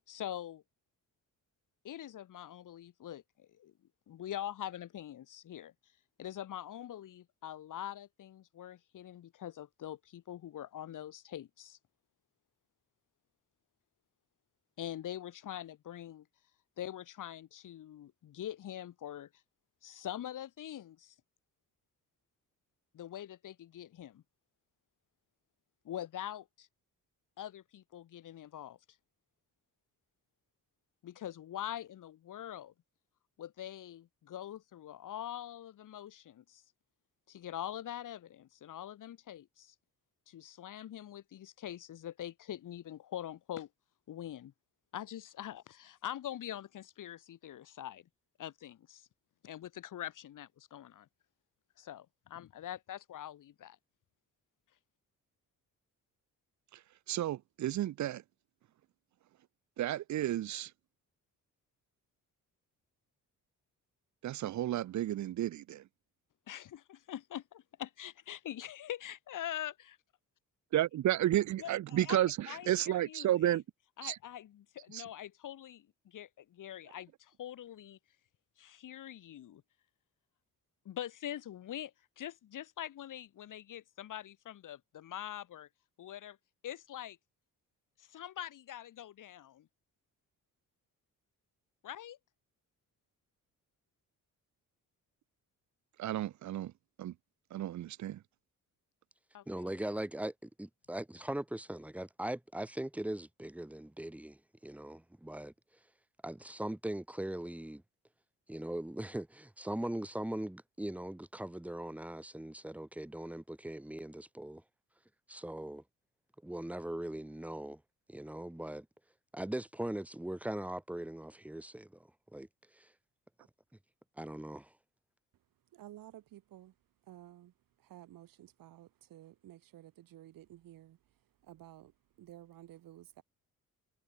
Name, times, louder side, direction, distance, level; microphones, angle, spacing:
voice 1, 0.1-0.6 1.8-3.7 4.1-5.7 6.2-11.8 14.8-16.3 16.8-19.3 19.8-21.1 22.9-24.2 25.8-26.7 27.4-28.8 31.0-32.7 33.4-36.6 37.3-39.7 40.3-43.7 44.1-44.5 44.9-48.0 48.4-49.1 49.4-51.1 51.8-53.8 66.5-70.0 71.6-73.6 74.0-78.0 78.6-79.6 80.8-85.7 86.0-86.4 86.6-87.2 88.0-89.7 91.8-92.2 99.3-99.4, left 11 dB, 65° left, 4.3 m, -44 dB
voice 2, 57.1-58.2 59.8-60.7 64.2-65.8 70.7-73.6 74.0-74.2 74.9-75.0 96.0-96.7 97.0-97.1 97.5-98.2, right 13 dB, 60° right, 0.8 m, -32 dB
voice 3, 99.5-105.5 106.2-107.8 108.5-114.6 115.3-115.8 116.4-117.8 118.1-118.9 119.3-122.5 122.7-122.9 124.2-124.7, right 1 dB, 5° right, 2.4 m, -40 dB
voice 4, 125.7-126.7 127.0-133.2, right 13 dB, 85° right, 2.6 m, -54 dB
cardioid pair, 155°, 33 cm